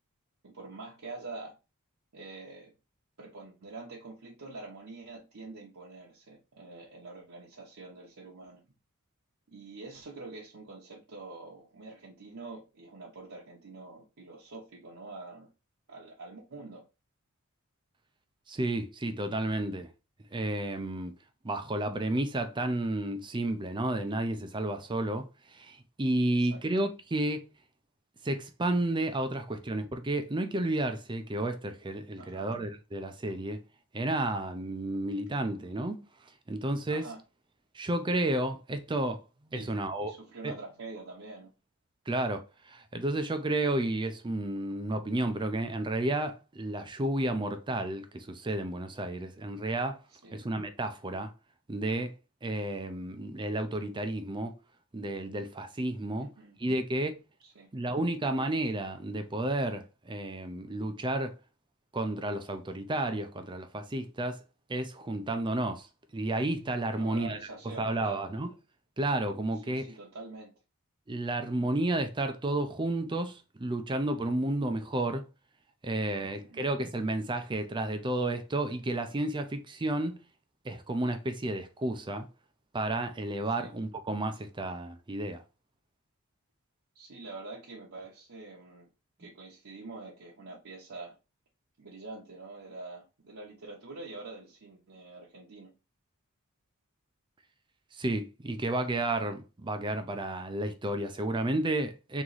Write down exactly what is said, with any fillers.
Y por más que haya eh, preponderantes conflictos, la armonía tiende a imponerse eh, en la organización del ser humano. Y eso creo que es un concepto muy argentino y es un aporte argentino filosófico, ¿no? a- al, al mundo. Sí, sí, totalmente. Em, bajo la premisa tan simple, ¿no? De nadie se salva solo. Y Exacto. creo que se expande a otras cuestiones, porque no hay que olvidarse que Oesterheld, el creador Ajá, de, de la serie, era militante, ¿no? Entonces, ajá. yo creo, esto es Y, una... y o- sufrió una tragedia también. Claro. Entonces yo creo, y es un- una opinión, pero que en realidad la lluvia mortal que sucede en Buenos Aires, en realidad es Sí, una metáfora de eh, el autoritarismo, del, del fascismo, ujú, y de que sí, la única manera de poder eh, luchar contra los autoritarios, contra los fascistas, es juntándonos. Y ahí está la la armonía de la que vos organización, hablabas, claro. ¿no? Claro, como Sí, sí, que totalmente. la armonía de estar todos juntos luchando por un mundo mejor, eh, Ujú, creo que es el mensaje detrás de todo esto y que la ciencia ficción es como una especie de excusa para elevar sí. un poco más esta idea. Sí, la verdad que me parece mm, que coincidimos de que es una pieza brillante, ¿no? De la, de la literatura y ahora del cine argentino. Sí, y que va a quedar, va a quedar para la historia seguramente.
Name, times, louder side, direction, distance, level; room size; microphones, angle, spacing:
voice 1, 0.4-1.5 2.1-2.7 3.2-8.6 9.5-15.5 15.9-16.8 26.3-26.6 32.2-32.5 36.9-37.2 39.5-41.5 50.1-50.4 56.2-56.6 57.4-57.7 66.9-68.3 69.5-70.5 76.2-76.6 83.4-83.7 86.9-88.9 89.2-91.2 91.8-95.7, right 3 dB, 65° right, 0.9 m, -46 dB
voice 2, 18.5-19.9 20.3-21.1 21.4-25.2 25.5-27.4 28.2-33.6 33.9-36.0 36.5-37.0 37.7-39.2 39.5-40.1 40.4-40.5 42.1-42.4 42.7-50.0 50.3-51.3 51.7-52.1 52.4-54.5 54.9-56.3 56.6-57.1 57.7-61.4 61.9-64.4 64.7-65.9 66.1-67.4 67.8-68.5 69.0-69.9 71.1-75.2 75.8-80.2 80.6-82.3 82.7-85.4 97.9-102.2, right 1 dB, 20° right, 0.5 m, -31 dB
3.6 x 3.1 x 3.9 m
head